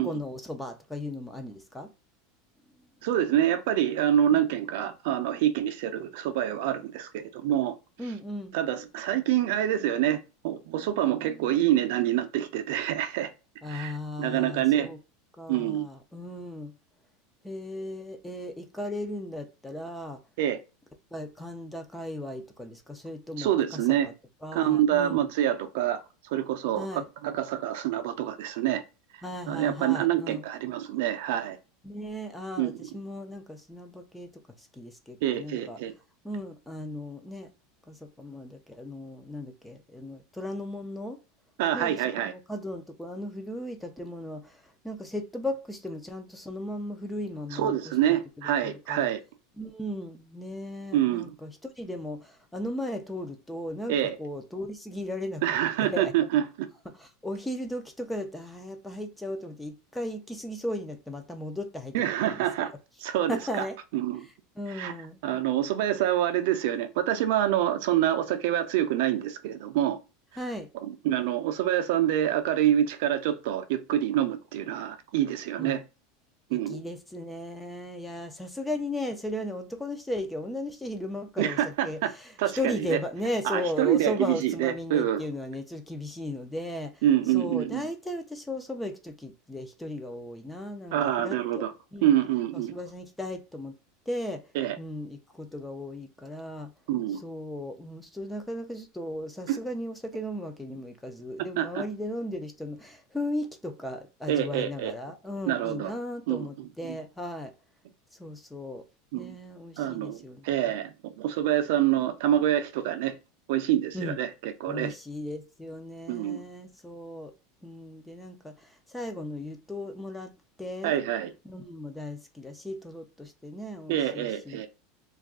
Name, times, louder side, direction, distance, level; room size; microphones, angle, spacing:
voice 1, 0.0-1.9 4.3-4.4 8.0-8.5 13.6-15.0 15.4-16.7 17.4-20.2 21.1-24.0 24.4-25.2 26.7-27.0 29.2-30.4 31.8-35.8 36.2-37.5 37.9-41.2 41.7-49.1 49.6-51.5 51.8-55.4 55.9-56.1 57.0-62.0 62.2-62.4 63.3-63.8 64.6-65.4 70.4-70.7 75.6-75.8 76.7-87.0 87.3-91.6 91.9-92.1 92.5-93.7 94.1-94.4 94.8-96.7 97.2-107.5 108.2-108.8 109.1-110.7 113.9-114.2 114.7-117.3 117.6-120.3 120.6-121.0 121.4-124.6, left 1 dB, 5° left, 0.4 m, -36 dB
voice 2, 3.0-7.7 8.5-13.3 13.7-14.9 15.5-15.8 20.4-20.6 23.4-24.1 24.5-28.8 29.5-31.6 32.6-32.9 35.2-35.9 41.6-42.3 47.5-49.2 50.9-51.3 53.9-54.2 55.4-56.7 61.9-62.7 63.0-63.7 63.9-64.3 64.7-64.9 65.2-70.0 70.8-75.8 76.5-76.8 81.4-82.1 82.4-83.0 83.4-85.2 87.0-87.8 90.9-91.7 92.0-92.7 94.5-94.8 96.9-97.2 99.5-99.6 101.6-101.8 104.3-104.9 105.5-105.9 106.3-106.5 106.8-107.0 109.1-109.4 109.8-113.2 113.5-114.9 116.1-116.4 120.8-121.3 123.9-124.7, right 11 dB, 60° right, 0.4 m, -26 dB
2.6 x 2.3 x 3.5 m
supercardioid pair, 165°, 0 cm